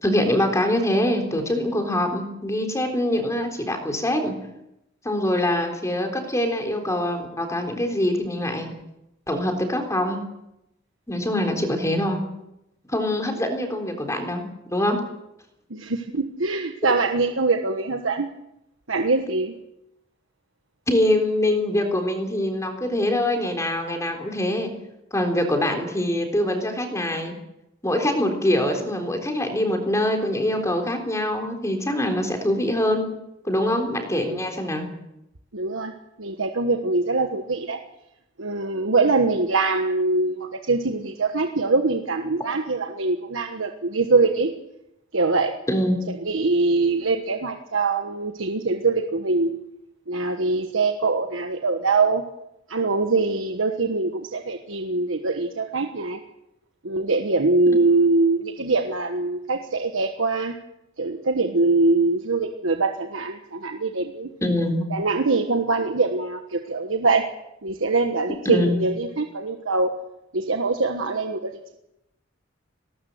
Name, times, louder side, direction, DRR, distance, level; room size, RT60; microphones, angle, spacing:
voice 1, 0.0-4.4 5.0-8.7 9.3-10.2 11.1-12.2 12.9-15.0 20.9-24.7 25.1-27.3 27.8-33.1 33.4-34.9 45.7-46.0 64.4-64.9 68.5-68.8, left 1 dB, 15° left, 4 dB, 3.8 m, -24 dB
voice 2, 15.7-18.3 18.9-19.6 34.2-34.4 35.5-35.9 36.2-37.8 38.4-44.5 45.1-45.5 46.2-49.6 50.1-52.2 52.7-56.2 56.8-60.6 61.0-64.3 64.9-67.3 67.6-69.9 70.3-71.8, right 3 dB, 80° right, 5 dB, 1.4 m, -23 dB
19.5 x 19.0 x 7.9 m, 0.86 s
head